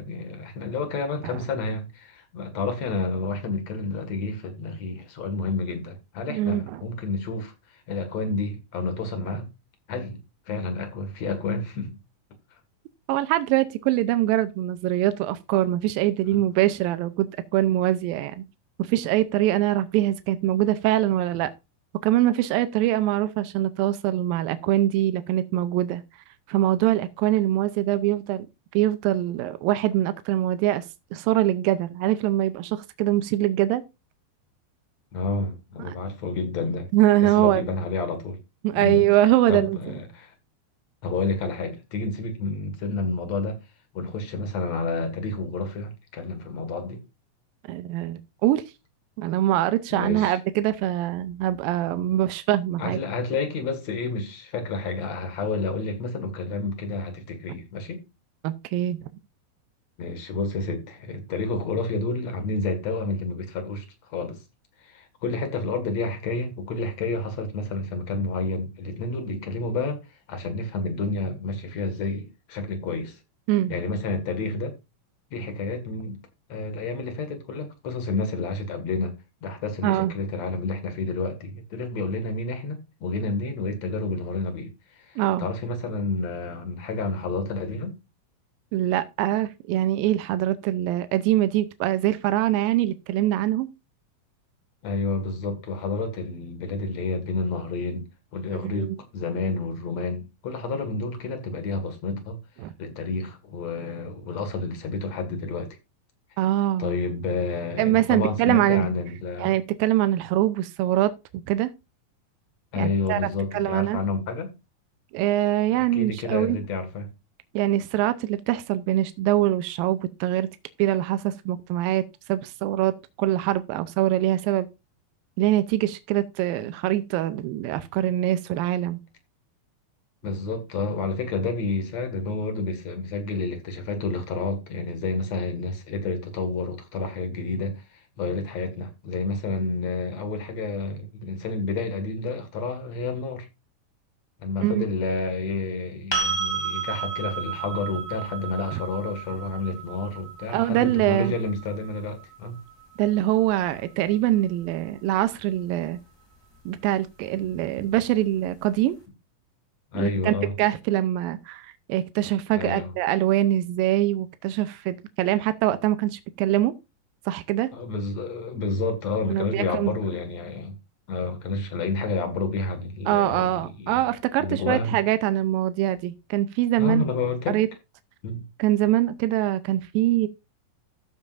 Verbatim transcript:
يعني احنا اللي هو كمان كام سنة يعني. تعرفي انا لو احنا بنتكلم دلوقتي جه في دماغي سؤال مهم جدا، هل احنا مم. ممكن نشوف الاكوان دي او نتواصل معاها؟ هل فعلا اكوان في اكوان؟ هو لحد دلوقتي كل ده مجرد نظريات وأفكار، مفيش أي دليل مباشر على وجود أكوان موازية يعني. مفيش أي طريقة نعرف بيها إذا كانت موجودة فعلا ولا لأ. وكمان مفيش أي طريقة معروفة عشان نتواصل مع الأكوان دي لو كانت موجودة. فموضوع الأكوان الموازية ده بيفضل بيفضل واحد من أكتر المواضيع إث- إثارة للجدل. عارف لما يبقى شخص كده مثير للجدل؟ اه انا عارفه جدا ده، تحس ان هو هو ده. بيبان عليه على طول. مم. أيوه هو ده طب المثير. طب أقول لك على حاجة، تيجي نسيبك من سيبنا من الموضوع ده ونخش مثلا على تاريخ وجغرافيا نتكلم في الموضوعات دي. آه، قولي. أنا ما قريتش عنها قبل ماشي. كده فهبقى مش فاهمة حاجة. هتلا- هتلاقيكي بس إيه مش فاكرة حاجة، هحاول أقول لك مثلا وكلام كده هتفتكريه. ماشي. اوكي. ماشي بص يا ستي، التاريخ والجغرافيا دول عاملين زي التوأم اللي ما بيتفرقوش خالص. كل حتة في الأرض ليها حكاية، وكل حكاية حصلت مثلا في مكان معين. الاتنين دول بيتكلموا بقى عشان نفهم الدنيا ماشية فيها إزاي بشكل كويس. امم. يعني مثلا التاريخ ده في حكايات من آه، الأيام اللي فاتت كلها، قصص الناس اللي عاشت قبلنا، الأحداث اللي اه. شكلت العالم اللي إحنا فيه دلوقتي. التاريخ بيقول لنا مين إحنا وجينا منين وإيه التجارب اللي مرينا بيها. اه. تعرفي مثلا آه، عن حاجة عن الحضارات القديمة؟ لا. يعني ايه الحضارات القديمة دي؟ بتبقى زي الفراعنة يعني اللي اتكلمنا عنهم؟ أيوه بالظبط، وحضارات البلاد اللي هي بين النهرين مم. والإغريق زمان والرومان، كل حضارة من دول كده بتبقى ليها بصمتها للتاريخ و... والأثر اللي سابته لحد دلوقتي. اه. طيب آه، أنت مثلا طبعا بيتكلم عن سمعتي ال... عن ال... يعني بتتكلم عن الحروب والثورات وكده. يعني أيوه تعرف بالظبط، أنت تتكلم عارفة عنها؟ عنهم حاجة؟ آه يعني احكي لي مش كده اللي قوي. أنت عارفاه. يعني الصراعات اللي بتحصل بين الدول والشعوب والتغيرات الكبيرة اللي حصلت في المجتمعات بسبب الثورات، كل حرب أو ثورة ليها سبب، ليها نتيجة شكلت خريطة لأفكار الناس والعالم. بالظبط اه، وعلى فكرة ده بيساعد ان هو برضه بيس- بيسجل الاكتشافات والاختراعات، يعني ازاي مثلا الناس قدرت تطور وتخترع حاجات جديدة غيرت حياتنا. زي مثلا آه، أول حاجة الإنسان البدائي القديم ده اخترعها هي النار. لما مم. فضل آه، ي- يعني يكحد كده في الحجر وبتاع لحد ما لقى شرارة، والشرارة عملت نار وبتاع أو ده لحد اللي التكنولوجيا اللي بنستخدمها دلوقتي اه. ده اللي هو تقريبا ال- العصر ال- بتاع الك- ال- البشري القديم، اللي كان في أيوه الكهف لما اكتشف فجأة أيوه الألوان ازاي، واكتشف الكلام حتى وقتها ما كانش بيتكلموا. صح كده؟ آه، بالز- بالظبط اه، ما كانوا كانوش بياكلوا. بيعبروا يعني آه، ما كانوش لاقيين حاجة يعبروا بيها عن ال- اه اه اه ال- افتكرت اللي شوية جواها. حاجات عن المواضيع دي. كان في اه ما زمان انا قريت. قلت لك. مم. كان زمان كده كان في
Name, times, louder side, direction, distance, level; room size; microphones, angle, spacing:
voice 1, 0.0-7.5 7.9-9.5 9.9-10.2 10.5-12.0 16.3-16.4 35.1-36.9 37.2-38.4 38.7-39.1 39.5-40.3 41.0-43.6 43.9-47.0 49.9-50.4 52.8-58.0 60.0-64.4 64.8-70.0 70.3-73.2 73.7-74.7 75.3-76.2 76.5-79.1 79.4-84.7 85.0-87.9 94.8-102.4 102.8-105.7 106.8-109.5 112.7-114.5 115.7-117.1 130.2-143.5 144.4-152.6 159.9-160.5 162.5-162.9 167.7-170.8 171.1-174.0 174.4-175.0 176.8-177.6 178.2-178.4, left 3 dB, 55° left, 2.9 m, -30 dB
voice 2, 6.3-6.8 13.1-18.5 18.8-21.5 22.0-26.0 26.5-28.5 28.7-30.8 31.1-33.8 36.9-37.7 38.6-39.9 47.7-48.6 49.2-53.0 58.4-59.0 73.5-73.7 79.8-80.1 85.2-85.5 88.7-93.7 98.5-99.0 102.6-102.7 106.4-106.9 107.8-108.9 109.4-111.1 111.5-111.7 112.8-114.0 115.1-116.6 117.5-120.5 120.8-122.9 123.2-124.7 125.4-129.0 144.6-144.9 148.7-148.8 150.5-151.4 153.0-156.0 156.7-159.0 159.9-166.7 167.3-167.7 169.3-169.9 173.1-177.0 177.5-177.7 178.6-180.3, right 14 dB, 85° right, 2.4 m, -23 dB
sound 1, 146.1-153.9 156.7-156.8, right 5 dB, 10° left, 2.3 m, -33 dB
14.0 x 7.4 x 2.6 m
omnidirectional pair, 4.1 m